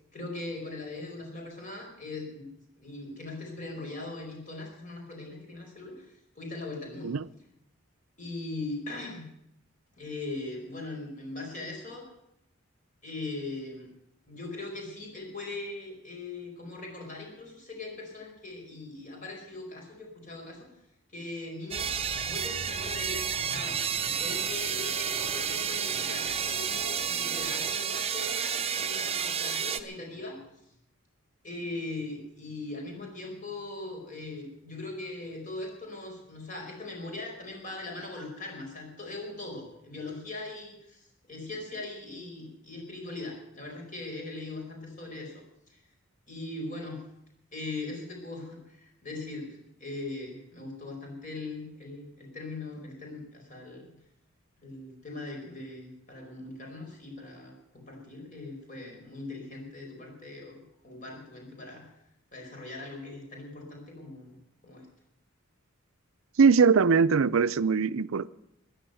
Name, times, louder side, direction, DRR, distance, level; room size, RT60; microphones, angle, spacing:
voice 1, 0.1-2.5 2.8-6.1 6.3-7.2 8.2-9.3 10.0-12.1 13.0-13.9 14.3-20.7 21.1-23.9 24.2-30.4 31.4-45.8 46.3-47.0 47.5-54.0 54.6-61.9 62.3-64.4 64.6-64.9, left 2 dB, 40° left, 1 dB, 4.9 m, -40 dB
sound 1, 21.7-29.8, right 7 dB, 30° right, 0.8 m, -31 dB
voice 2, 66.4-68.3, right 5 dB, 75° right, 15 dB, 0.5 m, -21 dB
14.0 x 11.0 x 9.2 m, 0.78 s
head